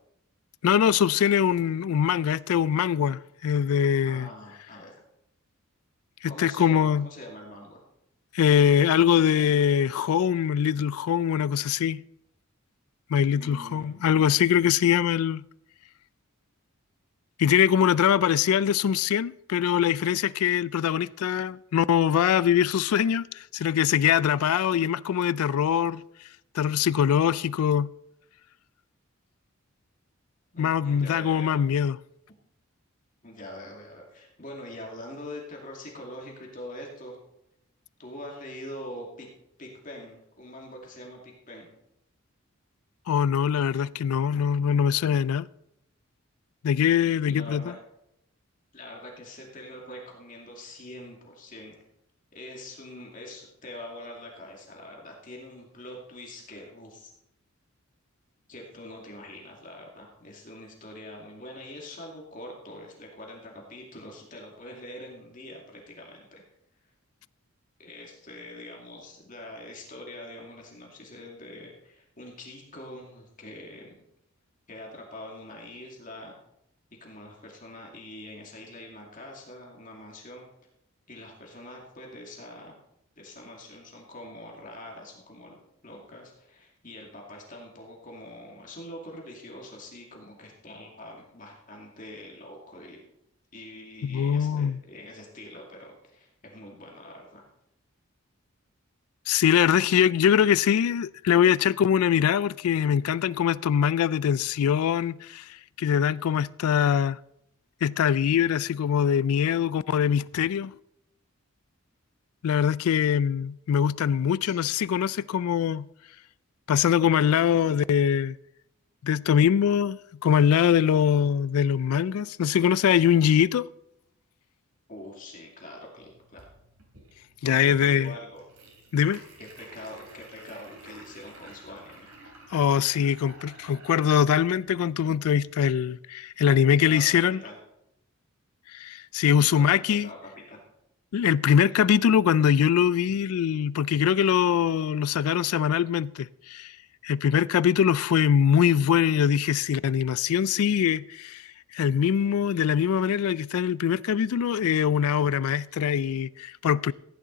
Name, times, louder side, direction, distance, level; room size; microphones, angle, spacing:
voice 1, 0.6-4.3 6.2-7.1 8.3-12.0 13.1-15.4 17.4-26.0 26.5-27.9 30.6-32.0 43.1-45.5 46.6-47.7 94.0-94.8 99.3-107.2 107.8-110.7 112.4-115.9 116.7-118.4 119.0-123.7 127.4-128.1 128.9-129.2 132.5-137.4 138.7-140.1 141.1-146.8 147.0-156.9, left 8 dB, 85° left, 0.3 m, -23 dB
voice 2, 4.0-4.9 6.2-7.8 13.3-14.0 30.5-31.6 33.2-37.2 38.0-39.3 39.6-41.7 47.3-47.8 48.7-51.8 52.3-57.1 58.5-66.4 67.8-74.0 74.7-76.3 77.0-80.5 81.1-82.8 83.2-85.6 85.8-93.0 93.5-97.5 114.4-114.5 124.9-126.4 127.4-128.4 129.4-132.1 136.5-137.6 139.3-140.6 141.6-141.8, left 1 dB, 40° left, 2.3 m, -44 dB
sound 1, 126.0-135.5, right 2 dB, 90° right, 3.4 m, -51 dB
15.0 x 10.0 x 4.0 m
head